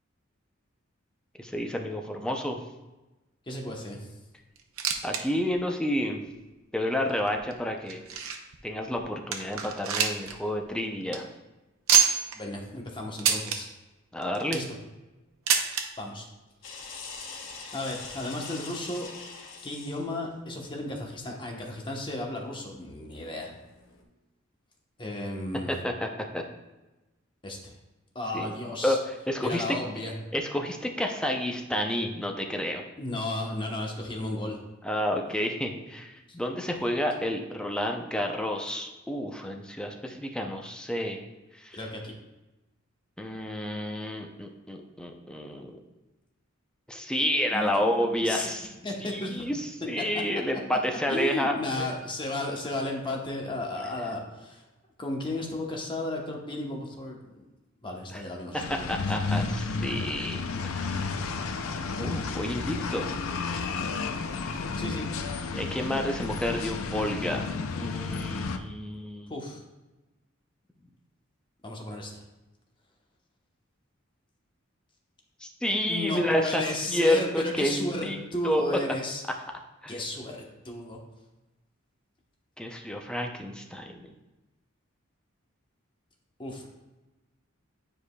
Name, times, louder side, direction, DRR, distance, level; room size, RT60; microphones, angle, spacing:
voice 1, 1.4-2.6 5.0-6.2 6.7-8.0 8.6-11.3 14.1-14.6 25.7-26.4 28.3-28.5 28.8-29.8 30.3-32.8 34.8-41.2 41.5-41.8 43.2-45.8 46.9-48.7 49.0-51.9 58.1-58.2 58.7-61.2 62.0-63.1 65.5-67.4 67.8-69.3 75.4-78.2 78.4-78.8 79.8-80.0 82.6-84.1, left 1 dB, 5° left, 2 dB, 0.5 m, -30 dB
voice 2, 3.5-4.1 12.3-13.7 14.5-14.8 16.0-16.3 17.7-19.1 19.6-23.5 25.0-25.7 27.4-27.7 28.1-29.0 29.4-30.1 33.0-34.6 41.7-42.1 47.5-48.5 48.8-49.4 51.1-54.6 55.0-57.5 57.8-59.0 64.8-65.1 69.3-69.6 71.6-72.2 75.9-79.2 79.9-81.0 86.4-86.9, left 1 dB, 25° left, 0 dB, 0.9 m, -34 dB
sound 1, 4.6-5.2 5.5-5.6 6.3-6.4 7.1-8.6 9.0-9.1 9.3-10.3 10.6-10.7 11.0-11.2 11.9-12.4 13.2-13.6 14.2-14.7 15.5-15.9 16.8-16.9 17.1-17.2 18.0-18.1, right 8 dB, 85° right, 0.7 m, -25 dB
sound 2, 16.6-20.1 23.1-24.0, left 4 dB, 70° left, 0.9 m, -43 dB
sound 3, 58.5-68.6, left 4 dB, 85° left, 0.5 m, -32 dB
9.5 x 4.9 x 2.2 m, 1.1 s
head